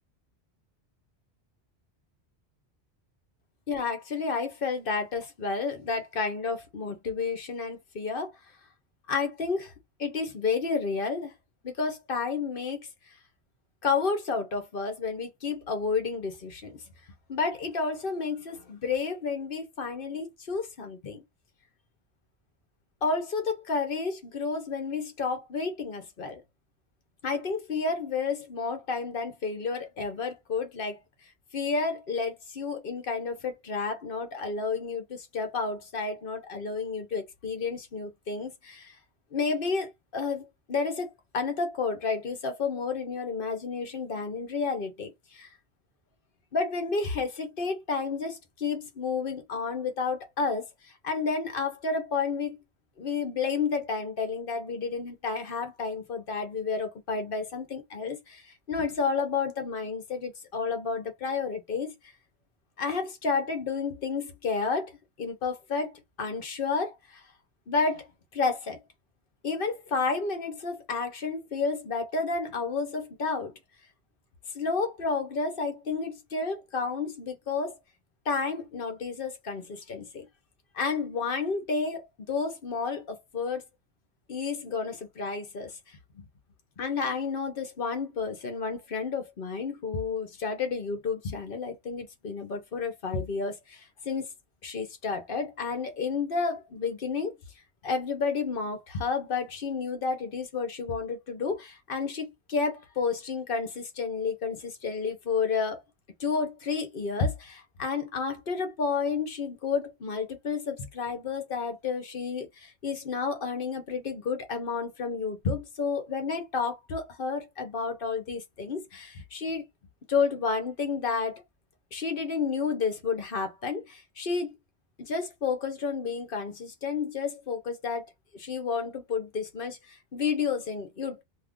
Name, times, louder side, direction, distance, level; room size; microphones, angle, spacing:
voice 1, 3.7-8.3 9.1-9.7 10.0-11.3 11.6-12.9 13.8-16.8 17.3-21.2 23.0-26.4 27.2-31.0 31.5-38.9 39.3-45.5 46.5-52.6 53.0-61.9 62.8-64.9 65.2-67.2 67.7-68.1 68.3-68.8 69.4-73.5 74.5-77.8 78.3-80.3 80.7-83.6 84.3-86.3 86.8-94.3 94.6-97.3 97.8-105.8 106.2-119.6 120.1-121.4 121.9-124.5 125.0-131.2, left 4 dB, 55° left, 1.0 m, -31 dB
2.7 x 2.4 x 3.6 m
omnidirectional pair, 1.1 m